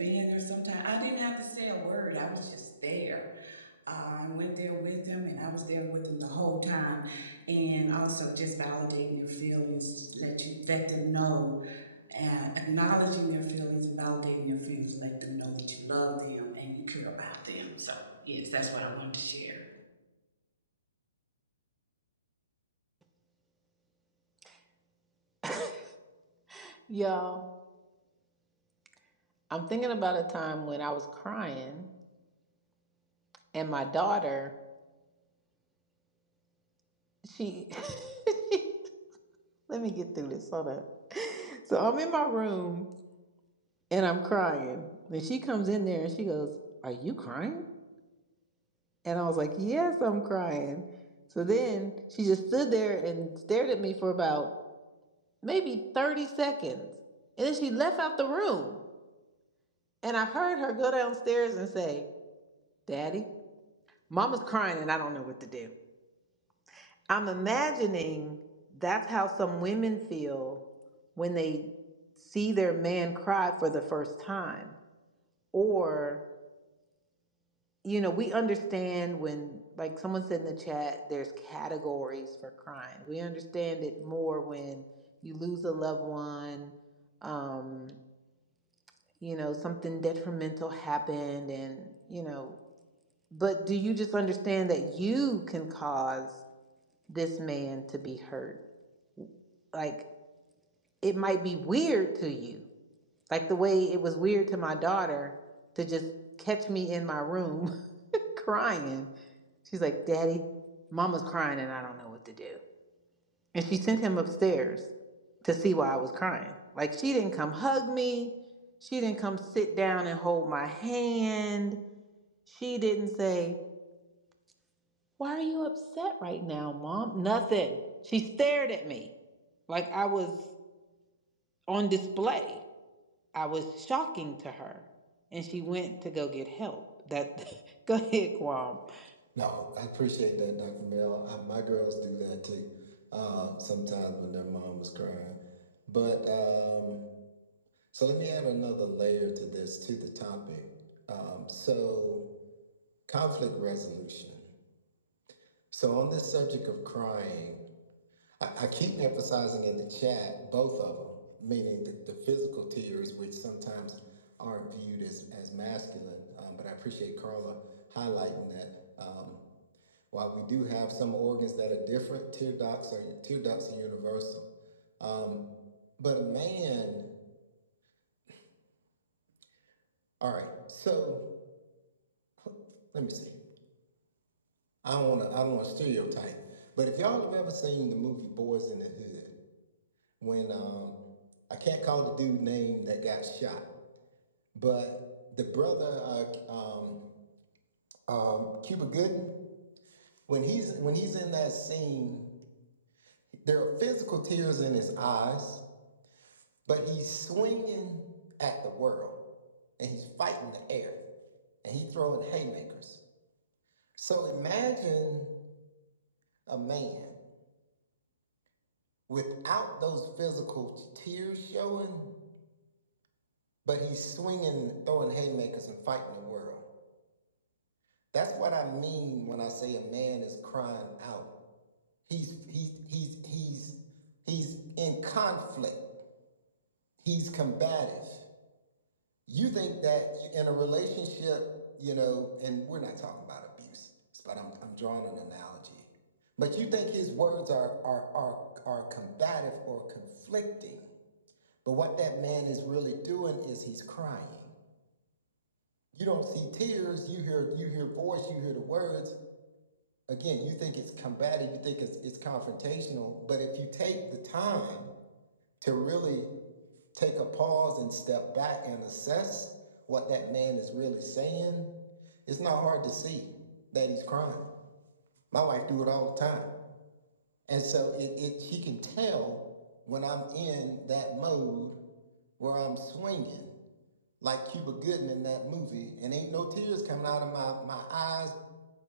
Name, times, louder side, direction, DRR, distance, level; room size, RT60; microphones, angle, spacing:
voice 1, 0.0-19.8, right 2 dB, 75° right, 3 dB, 2.1 m, -32 dB
voice 2, 25.4-25.9 26.5-27.4 29.5-31.9 33.5-34.5 37.2-38.7 39.7-40.8 41.1-42.9 43.9-46.5 46.8-47.6 49.0-50.8 51.4-54.5 55.4-56.9 57.4-58.8 60.0-62.0 62.9-63.3 64.1-65.7 66.7-68.4 68.8-70.6 71.2-71.7 72.3-74.7 75.5-76.2 77.8-84.8 85.2-86.7 87.2-88.0 89.2-92.6 93.3-96.3 97.1-98.6 99.2-99.3 99.7-100.0 101.0-102.6 103.3-105.3 105.8-106.1 106.4-107.8 108.1-109.2 109.6-110.4 110.9-112.6 113.5-114.8 115.4-118.3 118.8-121.8 122.5-123.6 125.2-129.1 129.7-130.3 131.7-132.6 133.3-134.8 135.3-136.8 137.1-137.6 137.9-139.1, right 3 dB, 10° right, 5 dB, 0.7 m, -31 dB
voice 3, 139.4-142.7 143.1-145.4 145.9-147.0 147.9-150.7 151.1-152.2 153.1-154.5 155.7-157.7 158.4-164.0 164.4-167.6 167.9-168.7 169.0-169.4 170.1-174.4 175.0-175.4 176.0-177.0 178.3-178.4 180.2-181.2 182.4-182.5 182.9-183.3 184.8-189.3 190.2-191.0 191.5-193.6 194.5-195.0 195.3-197.0 198.1-199.3 200.3-202.3 203.4-205.6 206.7-208.0 208.4-209.2 209.8-210.9 211.6-213.0 214.0-215.3 216.5-217.2 219.1-222.1 223.7-226.6 228.1-231.3 232.1-233.7 234.3-235.8 237.0-238.2 239.3-241.4 241.8-243.9 244.1-245.8 246.4-248.4 248.6-250.9 251.7-254.5 256.0-259.1 260.1-264.9 265.6-266.3 266.9-269.5 269.9-271.7 272.3-273.3 273.7-274.5 275.3-276.5 277.5-279.4 279.9-281.7 282.4-283.5 284.2-288.3, right 5 dB, 55° right, 8 dB, 1.3 m, -32 dB
9.3 x 8.0 x 6.2 m, 1.2 s
figure-of-eight pair, 125°, 0 cm